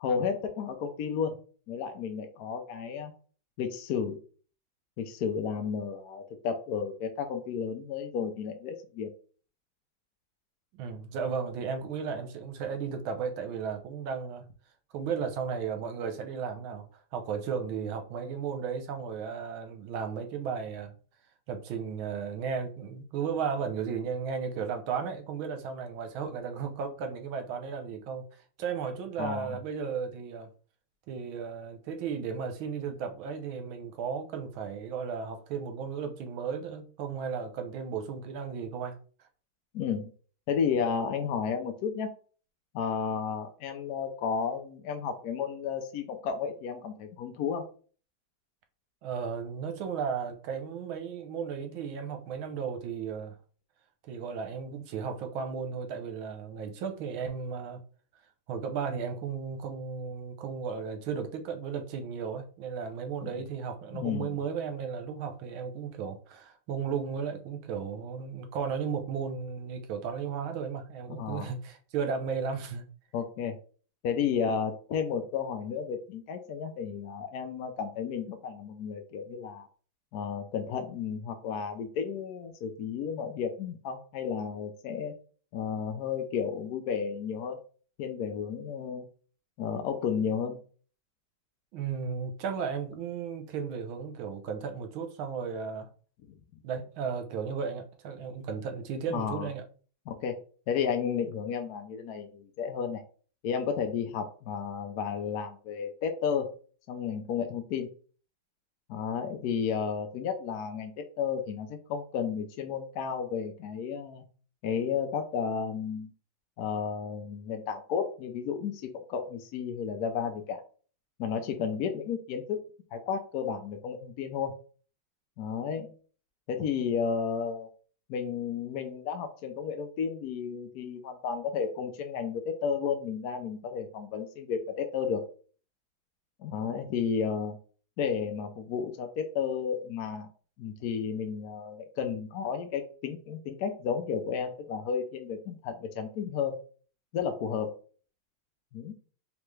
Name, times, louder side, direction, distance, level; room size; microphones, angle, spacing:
voice 1, 0.0-1.4 1.7-3.1 3.6-4.2 5.0-9.1 29.2-29.6 39.7-40.1 40.5-42.1 42.7-47.6 63.2-63.3 63.9-64.4 71.1-71.5 73.1-73.5 74.0-79.7 80.1-85.1 85.5-87.6 88.0-89.0 89.6-90.6 99.1-99.5 100.1-100.4 100.7-103.0 103.4-106.5 106.9-107.9 108.9-114.2 114.6-116.1 116.6-120.6 121.2-122.6 122.9-124.5 125.4-125.9 126.5-127.7 128.1-135.2 136.4-137.6 138.0-140.3 140.6-146.6 147.1-147.7 148.7-148.9, left 7 dB, 75° left, 0.9 m, -32 dB
voice 2, 10.7-14.4 14.9-16.9 17.1-21.0 21.5-28.3 28.6-30.5 31.1-39.0 49.0-53.4 54.1-57.8 58.5-72.8 91.7-95.9 96.6-99.6, right 6 dB, 80° right, 1.5 m, -35 dB
4.0 x 3.4 x 3.1 m
omnidirectional pair, 2.2 m